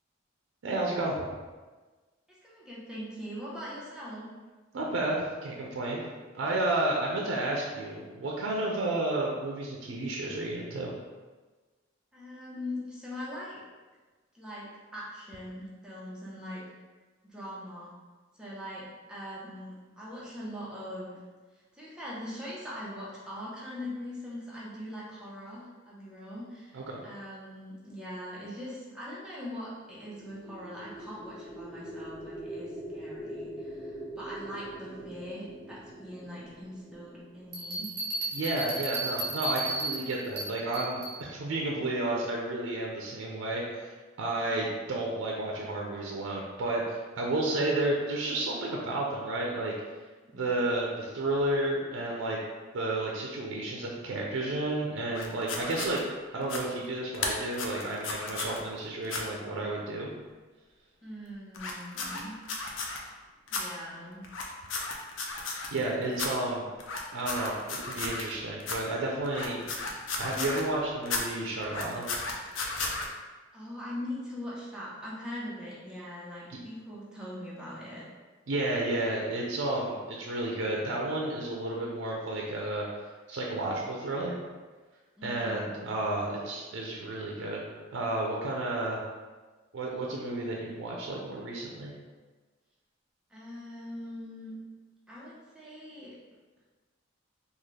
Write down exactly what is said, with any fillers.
Hey, how's it going? It's going good, thank you. What about yourself? Not bad. Can't complain. I uh I meant to ask you, what kind of uh movies and T V shows are you into? Um, so I like like action films and like drama. So like um I watch a lot of to be fair, the shows that I watch are kind of gruesome because I do like horror, I'll be real. Okay. Um yeah, it's just I don't know what it is with horror. Like I can't watch it by myself. Like it is scary. But I like the fear that's being like instilled in me. Yeah, yeah, no, no, I completely get that. Like I'm, for being completely honest, I really am the same way. I don't like watching horror movies alone, but I will say there there's just something about them, right? Like the the thriller and like the like situations that the characters are in, and like I guess like I don't know if you do this, but I do. Like I imagine myself in a situation like what I would do. Mm, yeah. Yeah, it's um I don't know, it can be interesting, but I definitely have you ever watched the movie Shutter Island? Oh, I need to watch that. I've heard of it. Yeah, like Y- people have told me about it. Yeah, yeah, it's um it's really good. That one is a little bit more of like a psychological thriller and Mm. uh it's is really good. Uh what kind of what what's a movie that you've watched like more recently? Um, I would say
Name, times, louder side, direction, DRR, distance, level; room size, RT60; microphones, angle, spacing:
voice 1, 0.6-1.2 4.7-6.0 6.3-10.9 26.7-27.0 38.3-49.7 50.3-52.4 52.7-60.1 65.7-66.7 67.1-69.6 70.2-72.1 78.5-82.8 83.3-84.4 85.2-87.6 87.9-89.0 89.7-91.9, right 2 dB, 75° right, -2 dB, 0.5 m, -31 dB
voice 2, 2.4-4.3 12.1-13.6 14.3-14.7 14.9-16.6 17.2-17.9 18.4-18.8 19.1-21.2 21.7-38.0 44.5-44.9 50.2-50.6 61.0-62.4 63.5-64.2 73.5-78.1 85.2-86.1 93.3-94.5 95.1-96.2, left 1 dB, 5° right, -7 dB, 0.8 m, -41 dB
sound 1, 30.0-38.1, right 1 dB, 20° left, 1.0 m, -43 dB
Bell, 37.5-41.2, right 2 dB, 60° right, 1.1 m, -34 dB
sound 2, 55.1-56.0 56.4-56.6 57.1-58.6 59.0-59.2 61.5-63.0 63.5-63.6 64.2-65.8 66.1-66.3 66.8-68.3 68.6-68.8 69.2-70.7 71.0-71.2 71.6-73.1, left 3 dB, 70° left, 0.5 m, -34 dB
3.6 x 2.3 x 3.2 m, 1.3 s
head